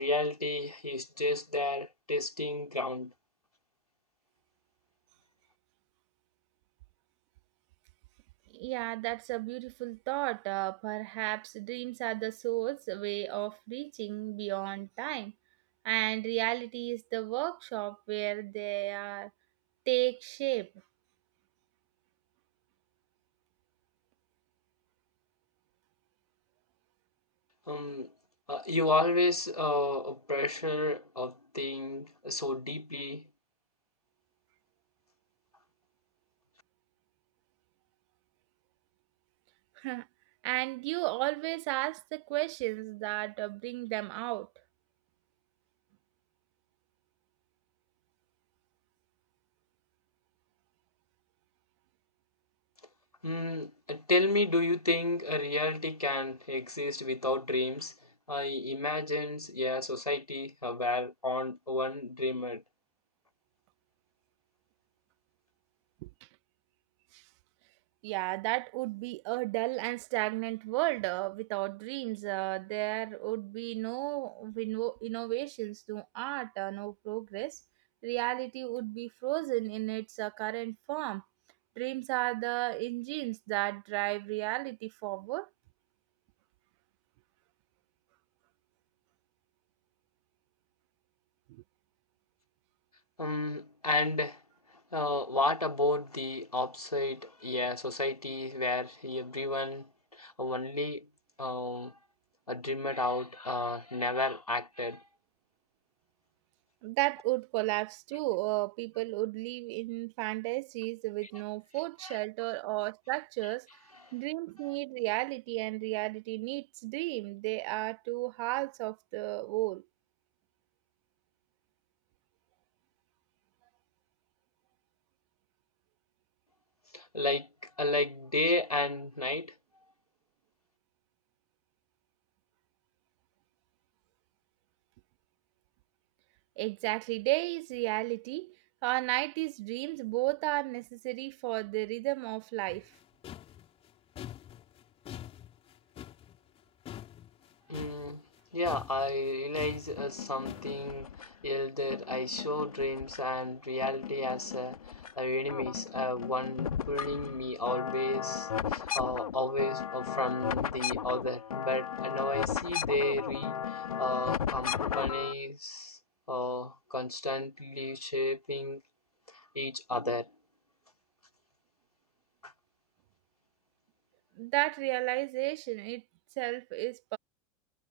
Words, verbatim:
reality is just their testing ground. Yeah, that's a beautiful thought. Uh, perhaps dreams are the soul's way of reaching beyond time, and reality is the workshop where they are take shape. Um, uh, you always uh, pressure a thing so deeply. And you always ask the questions that uh, bring them out. Mm, uh, tell me, do you think a reality can exist without dreams? I imagine a society uh, where on one dreamed. Yeah, that would be a dull and stagnant world uh, without dreams. Uh, there would be no inno- innovations, no art, uh, no progress. Reality would be frozen in its uh, current form. Dreams are the engines that drive reality forward. Um, and uh, what about the opposite? Yeah, society where everyone only um, uh, dreamed out, uh, never acted. That would collapse too. Uh, people would live in fantasies with no food, shelter, or structures. Dreams need reality, and reality needs dream. They are two halves of the whole. Like uh, like day and night. Exactly. Day is reality, or night is dreams. Both are necessary for the rhythm of life. Mm, yeah, I realize uh, something else that I show dreams and reality as uh, uh, enemies. Uh, one pulling me always, uh, always uh, from the other. But uh, now I see they re uh, companies uh, constantly shaping each other. That realization itself is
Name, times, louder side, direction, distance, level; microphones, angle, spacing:
voice 1, 0.0-3.1 27.7-28.1 28.5-33.3 53.2-57.9 58.3-62.6 93.2-94.4 94.9-101.1 101.4-101.9 102.5-105.0 112.0-112.2 126.9-127.5 127.8-129.5 147.7-148.2 148.5-166.0 166.3-168.8 169.5-170.3 172.4-172.5, left 2 dB, 90° left, 3.3 m, -32 dB
voice 2, 8.5-15.3 15.8-19.3 19.9-20.7 39.8-40.1 40.4-44.5 66.0-66.1 67.1-67.2 68.0-77.6 78.0-81.2 81.8-85.5 91.5-91.6 106.8-113.7 114.1-119.8 136.6-138.6 138.8-142.9 174.4-176.0 176.4-177.2, right 22 dB, 50° right, 1.4 m, -33 dB
sound 1, 142.7-148.4 148.7-150.9, left 11 dB, 30° left, 3.0 m, -46 dB
sound 2, 150.0-151.5 151.9-153.5 153.8-155.1 155.4-165.3, left 8 dB, 75° left, 1.6 m, -36 dB
figure-of-eight pair, 85°, 19 cm